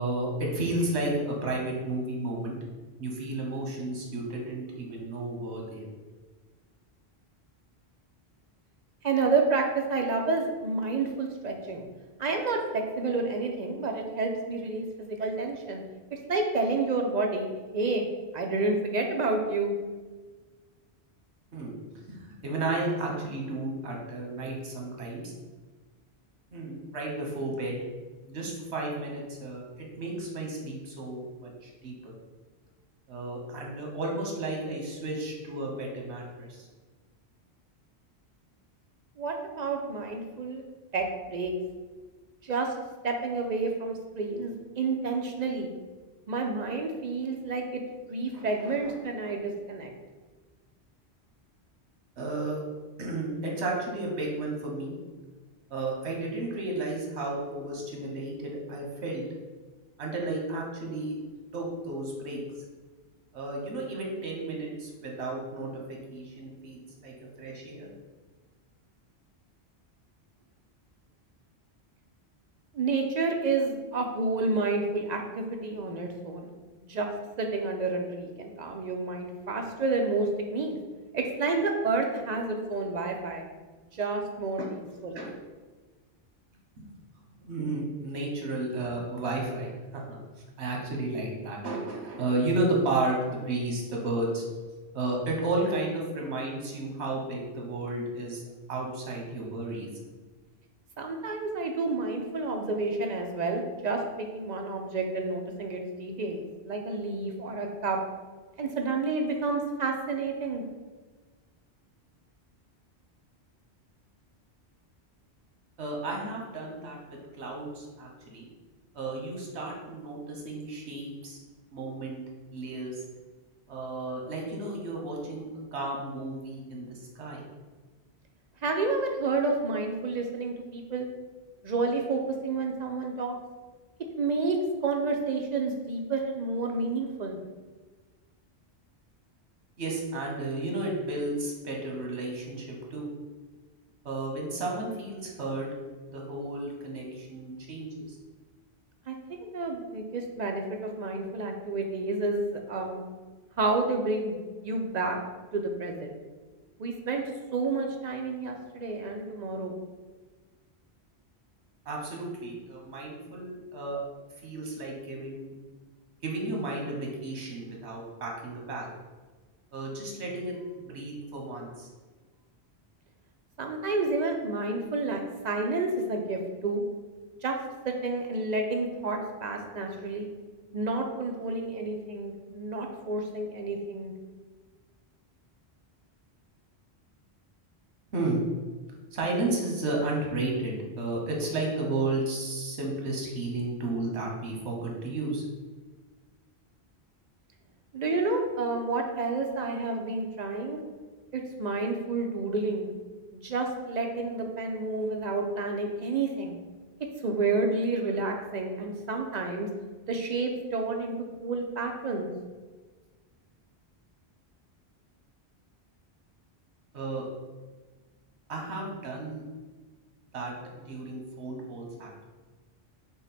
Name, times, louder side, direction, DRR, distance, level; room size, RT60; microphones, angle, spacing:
voice 1, 0.0-2.6 3.0-5.9 21.5-21.7 22.1-25.3 26.5-27.8 28.2-32.1 33.1-36.7 48.3-48.9 49.2-49.3 52.2-52.6 53.0-55.0 55.7-59.2 60.0-61.2 61.5-62.4 63.3-67.9 84.6-84.7 85.1-85.3 86.8-86.9 87.4-90.2 90.6-94.4 94.9-98.4 98.7-99.9 115.8-118.5 118.9-121.4 121.7-122.2 122.5-123.0 123.7-127.4 139.8-143.1 144.0-145.7 146.1-148.2 161.9-164.0 164.4-165.5 166.2-168.9 169.7-171.9 188.1-188.4 189.1-195.4 216.9-217.2 218.5-219.4 220.3-222.1, right 2 dB, 90° right, -1 dB, 1.2 m, -33 dB
voice 2, 9.0-11.9 12.2-15.8 16.3-18.0 18.3-19.8 39.2-40.6 40.9-41.5 42.4-42.7 43.0-45.7 46.3-47.8 48.1-49.9 72.7-76.5 76.8-77.1 77.4-80.8 81.1-83.5 83.9-85.2 101.0-108.0 108.6-110.6 128.6-131.1 131.6-133.3 134.2-137.4 149.1-149.2 149.4-153.2 153.6-154.4 154.6-155.2 155.5-156.1 156.8-157.2 157.5-159.8 173.6-176.8 177.4-177.5 177.8-180.3 180.7-184.1 197.9-200.8 201.3-202.9 203.3-206.6 207.2-209.7 210.1-211.1 211.4-212.3, right 3 dB, 55° right, 2 dB, 0.5 m, -30 dB
5.7 x 2.1 x 4.0 m, 1.3 s
omnidirectional pair, 1.1 m